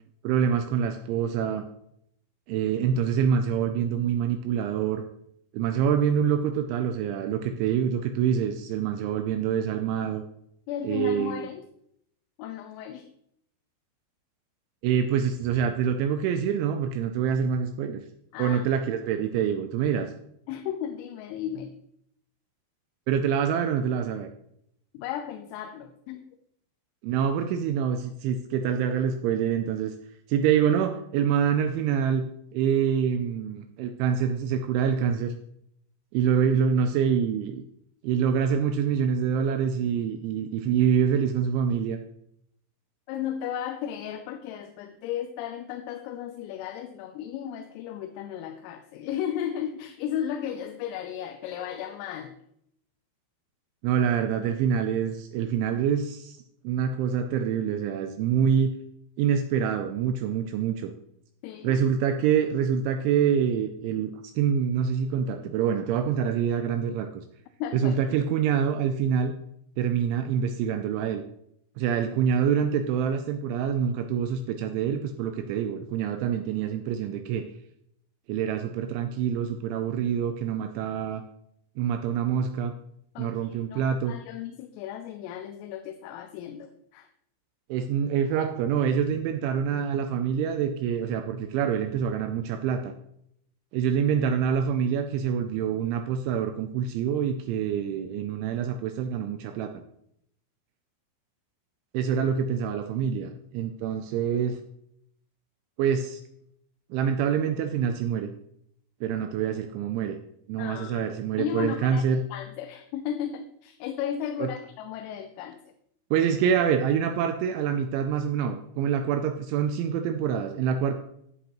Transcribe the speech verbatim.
problemas con la esposa, eh, entonces el man se va volviendo muy manipulador, el man se va volviendo un loco total, o sea, lo que te digo, lo que tú dices, el man se va volviendo desalmado. Y al final eh, muere o no muere. eh, pues, o sea, te lo tengo que decir, ¿no? Porque no te voy a hacer más spoilers. O no Ah, te la quieres ver y te digo, tú me dirás, dime, dime. pero ¿te la vas a ver o no te la vas a ver? Voy a pensarlo. No, porque si no, si, si es- ¿qué tal te haga el spoiler? Entonces, si te digo, no, el man al final, eh, el cáncer, se cura del cáncer y lo, y lo- no sé, y, y logra hacer muchos millones de dólares y, y, y vive feliz con su familia. Pues no te voy a creer porque después de estar en tantas cosas ilegales, lo mínimo es que lo metan a la cárcel. Eso es lo que yo esperaría, que le vaya mal. No, la verdad, el final es, el final es una cosa terrible, o sea, es muy inesperado, mucho, mucho, mucho. Sí. Resulta que, resulta que el, es que no sé si contarte, pero bueno, te voy a contar así a grandes rasgos. Resulta que el cuñado al final termina investigándolo a él. O sea, el cuñado durante todas las temporadas nunca tuvo sospechas de él, pues por lo que te digo, el cuñado también tenía esa impresión de que él era súper tranquilo, súper aburrido, que no mata, no mata una mosca, no Ok, rompe un no, plato. no dio ni siquiera señales de lo que estaba haciendo. Es, exacto, no, ellos le inventaron a, a la familia de que, o sea, porque claro, él empezó a ganar mucha plata. Ellos le inventaron a la familia que se volvió un apostador compulsivo y que en una de las apuestas ganó mucha plata. Eso era lo que pensaba la familia. Entonces, pues, lamentablemente al final sí muere, pero no te voy a decir cómo muere. No vas a Ah, saber si muere por mínimo el no muere cáncer. del cáncer. Estoy o segura t- que no muere del cáncer. Pues es que, a ver, hay una parte a la mitad más o menos, no, como en la cuarta, son cinco temporadas. En la cuarta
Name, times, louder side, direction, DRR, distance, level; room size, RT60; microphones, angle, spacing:
voice 1, 0.2-1.6 2.5-5.0 5.5-10.2 10.8-11.4 14.8-18.0 18.4-20.1 23.1-24.3 27.0-29.9 30.3-32.3 32.5-35.3 36.1-37.6 38.0-42.0 53.8-56.4 56.6-58.7 59.2-60.9 61.6-67.2 67.7-69.3 69.8-71.2 71.8-77.4 78.3-81.2 81.8-82.7 83.2-84.2 87.7-92.9 93.7-99.7 101.9-104.6 105.8-106.2 106.9-108.3 109.0-110.2 110.5-112.2 114.4-114.5 116.1-121.0, right 8 dB, 90° right, 6 dB, 2.6 m, -26 dB
voice 2, 10.7-11.6 12.4-13.1 18.3-18.6 20.5-21.7 24.9-26.2 43.1-52.4 61.4-61.8 67.6-68.0 83.2-87.1 110.6-115.6, left 9 dB, 85° left, 7 dB, 3.2 m, -35 dB
10.5 x 8.0 x 3.0 m, 0.73 s
omnidirectional pair, 6.0 m